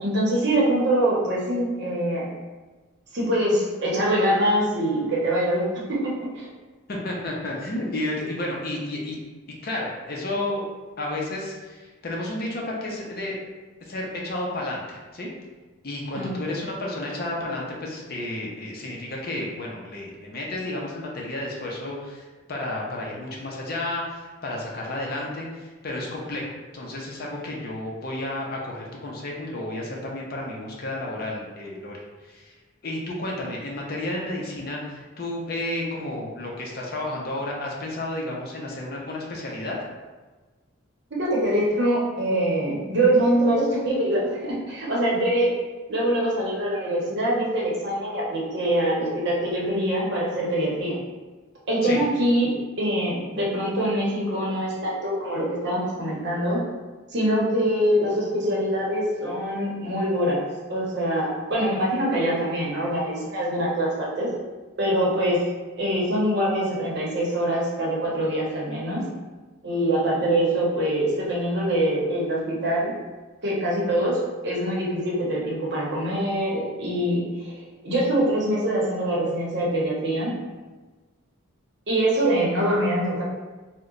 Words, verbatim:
Entonces sí, de pronto, pues sí, eh, sí puedes echarle ganas y que te vaya bien. Y, ver- y bueno, y, y, y, y claro, eso a veces tenemos un dicho acá que es de ser echado para adelante, ¿sí? Y cuando tú eres una persona echada para adelante, pues eh, eh, significa que, bueno, le, le metes, digamos, en materia de esfuerzo para, para ir mucho más allá, para sacarla adelante, pero es complejo. Entonces es algo que yo voy a, a coger tu consejo y lo voy a hacer también para mi búsqueda laboral, eh, Lore. Y tú cuéntame, en materia de medicina, tú eh, como lo que estás trabajando ahora, ¿has pensado, digamos, en hacer una, alguna especialidad? Fíjate que de hecho eh, yo ya entré a la especialidad. O sea, entré luego, luego saliendo de la universidad, hice el examen y apliqué al hospital que yo quería para hacer pediatría. El tema Sí, aquí, eh, de pronto en México, no es tanto como lo que estábamos comentando, sino que las especialidades son muy duras. O sea, bueno, me imagino que allá también, ¿no? La medicina es dura en todas partes, pero pues eh, son guardias de treinta y seis horas cada cuatro días al menos. Y aparte de eso, pues dependiendo del hospital, que casi todos, es muy difícil que te dé tiempo para comer. Y yo estuve tres meses haciendo la residencia de pediatría y eso de no dormir en tu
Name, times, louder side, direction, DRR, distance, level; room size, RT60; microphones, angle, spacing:
voice 1, 0.0-2.3 3.1-6.5 16.1-16.3 41.1-45.6 45.9-51.0 51.7-52.5 52.8-56.6 57.1-64.3 64.8-65.4 65.8-69.0 69.6-73.0 73.4-80.3 81.9-83.2, right 1 dB, 50° right, -5 dB, 0.8 m, -24 dB
voice 2, 6.9-9.2 9.6-10.6 11.0-13.3 13.8-15.3 15.8-32.5 32.8-39.8 51.8-52.0, left 1 dB, 45° left, -2 dB, 0.5 m, -32 dB
2.9 x 2.1 x 3.7 m, 1.3 s
head